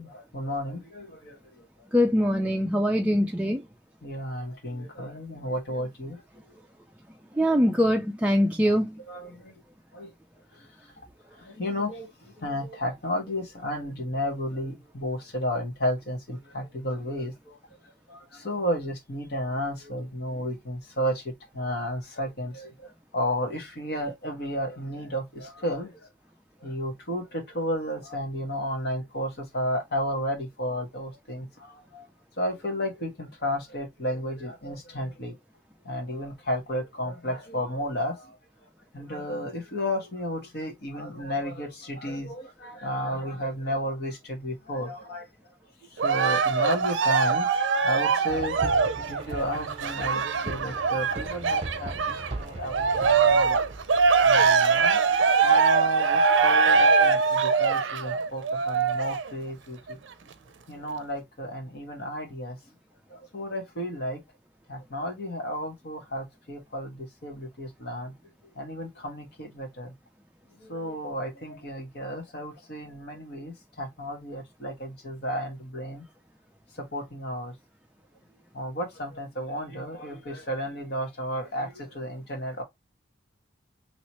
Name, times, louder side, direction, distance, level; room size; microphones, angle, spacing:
voice 1, 0.0-1.9 4.0-6.2 7.5-7.6 8.6-8.8 9.1-9.6 9.9-10.1 10.5-10.9 11.3-17.6 17.8-26.1 26.6-32.1 32.4-35.4 35.8-38.4 38.9-45.3 45.8-48.6 49.1-53.6 54.2-55.0 55.4-60.0 60.7-62.6 63.1-64.2 64.7-68.1 68.5-69.9 70.6-76.0 76.7-77.5 78.5-82.6, equal, 60° left, 1.4 m, -33 dB
voice 2, 1.9-3.6 7.3-9.0, equal, 5° right, 0.3 m, -23 dB
Cheering, 46.0-52.3 52.7-59.3 59.9-60.0, right 5 dB, 80° right, 0.5 m, -22 dB
sound 1, 48.3-55.8, right 2 dB, 35° right, 1.0 m, -39 dB
3.0 x 2.9 x 3.0 m
head